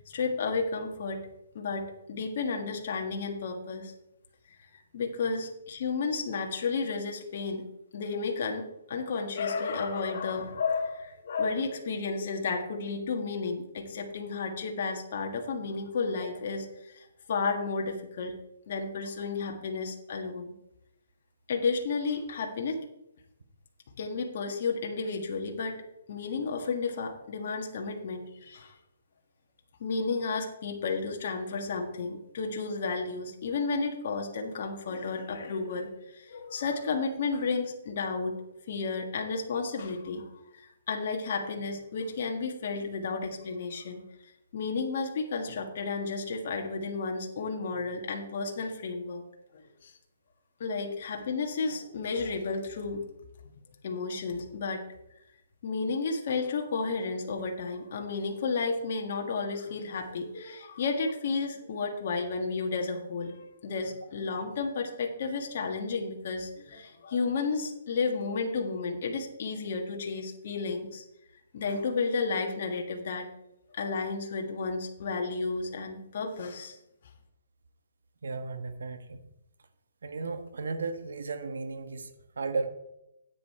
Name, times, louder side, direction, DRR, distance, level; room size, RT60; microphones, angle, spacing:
voice 1, 0.1-1.3 1.5-3.9 4.9-7.6 7.9-18.3 18.7-20.5 21.5-22.8 24.0-25.8 26.1-28.7 29.8-38.4 38.7-44.0 44.5-49.2 49.5-49.9 50.6-53.0 53.8-54.8 55.6-71.0 71.5-73.3 73.7-76.8, left 4 dB, 50° left, 2 dB, 1.6 m, -32 dB
voice 2, 78.2-79.2 80.0-82.7, right 4 dB, 80° right, 9 dB, 1.3 m, -35 dB
10.0 x 8.3 x 4.3 m, 0.86 s
hypercardioid pair, 160°, 0 cm